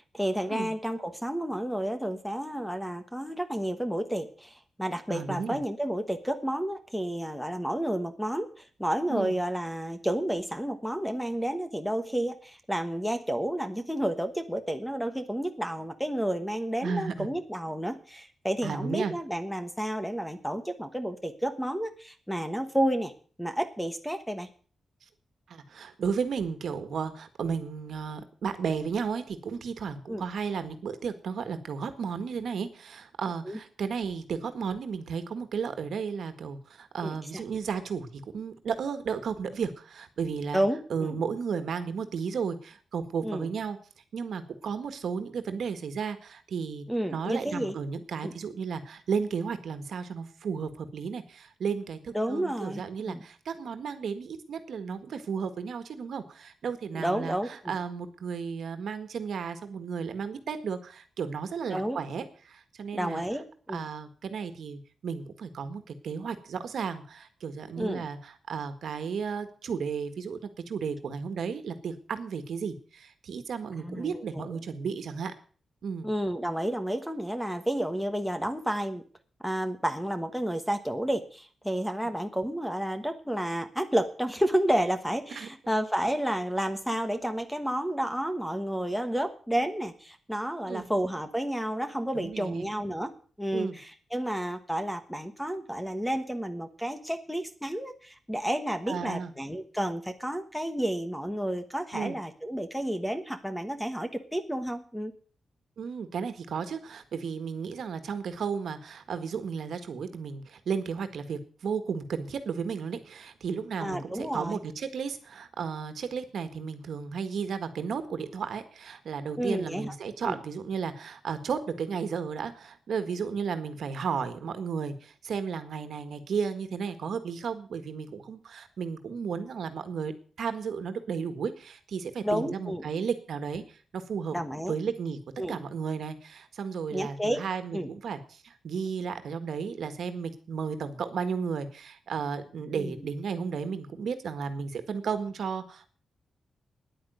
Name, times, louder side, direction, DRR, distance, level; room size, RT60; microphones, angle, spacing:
voice 1, 0.1-23.1 23.4-24.5 30.1-30.2 33.4-33.6 37.0-37.2 40.5-41.2 43.2-43.5 46.9-47.7 48.2-48.3 52.1-53.2 56.9-57.7 61.7-62.0 62.9-63.9 67.8-68.0 73.8-74.5 76.0-79.0 79.4-93.1 93.4-93.9 94.1-105.1 113.8-114.6 119.4-119.9 120.2-120.4 132.2-132.8 134.3-134.7 135.4-135.6 136.9-137.4 137.7-137.9 142.7-143.1, right 1 dB, ahead, 9 dB, 1.3 m, -31 dB
voice 2, 5.1-5.6 9.1-9.4 16.8-17.3 18.6-19.1 25.5-40.6 40.9-43.8 44.1-46.9 47.1-63.2 63.7-75.3 75.8-76.1 85.3-85.7 90.7-90.9 92.1-92.7 93.5-93.8 98.9-99.3 101.9-102.2 105.8-130.1 130.4-134.3 134.7-135.2 135.5-145.9, right 6 dB, 70° right, 10 dB, 1.7 m, -34 dB
10.5 x 9.1 x 9.3 m, 0.42 s
wide cardioid pair, 165°, 0 cm